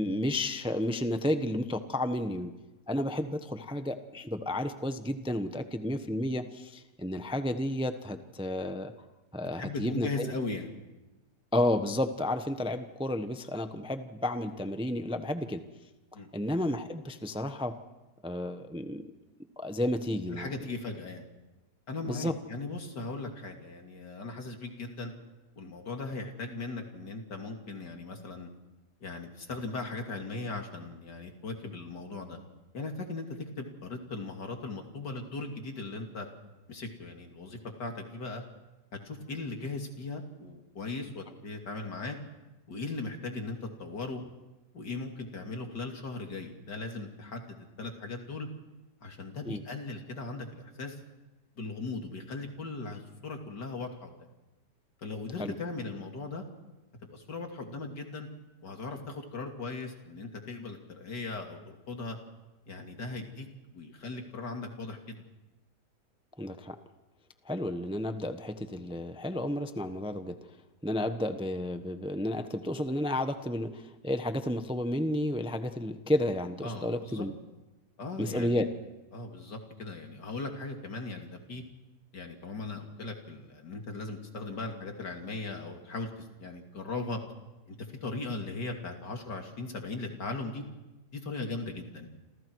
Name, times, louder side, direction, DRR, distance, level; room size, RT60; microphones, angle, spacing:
voice 1, 0.0-2.5 2.9-8.9 9.3-10.3 11.5-15.6 16.3-17.7 18.2-19.0 19.6-20.5 22.1-22.3 49.5-49.6 55.4-55.5 66.4-66.8 67.4-70.4 70.8-77.3 78.2-78.7, left 1 dB, 5° right, 8 dB, 0.8 m, -32 dB
voice 2, 9.6-10.7 16.1-16.3 20.3-21.3 21.9-25.1 25.6-28.5 29.0-32.4 32.7-36.3 36.7-38.4 39.0-42.2 42.7-44.2 44.7-48.5 49.0-51.0 51.6-54.3 55.0-56.4 57.0-58.3 58.6-62.2 62.7-65.2 76.6-77.3 78.0-78.7 79.1-81.6 82.1-87.2 87.7-90.6 91.1-92.1, left 3 dB, 70° left, 3 dB, 3.3 m, -38 dB
28.0 x 27.5 x 4.7 m, 1.1 s
omnidirectional pair, 1.9 m